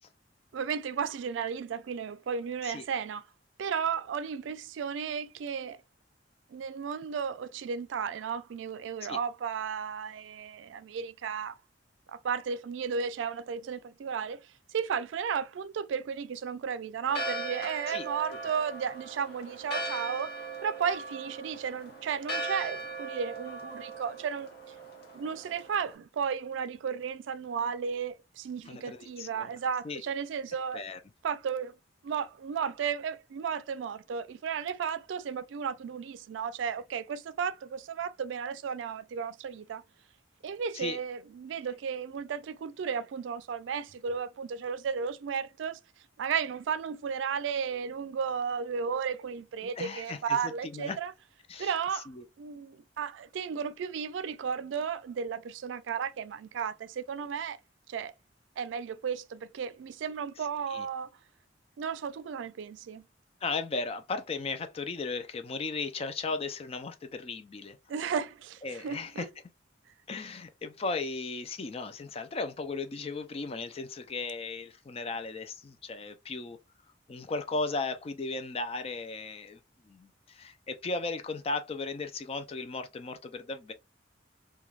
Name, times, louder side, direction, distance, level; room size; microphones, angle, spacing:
voice 1, 0.5-3.2 3.6-5.8 6.5-11.6 12.1-20.3 20.6-24.5 25.1-30.9 31.2-31.7 32.0-39.8 40.4-45.8 46.2-51.1 51.6-52.1 52.4-57.6 57.9-58.1 58.6-61.1 61.8-63.0 67.9-69.3, right 6 dB, 90° right, 0.3 m, -34 dB
Church bell, 17.1-25.9, right 2 dB, 55° left, 0.8 m, -39 dB
voice 2, 28.7-29.5 29.8-30.0 30.7-31.0 40.7-41.0 49.6-51.0 51.5-51.7 52.1-52.3 60.7-60.9 63.4-67.8 68.6-69.3 70.1-76.6 77.1-79.6 79.8-83.7, left 3 dB, 30° left, 0.4 m, -36 dB
3.2 x 2.2 x 2.3 m
head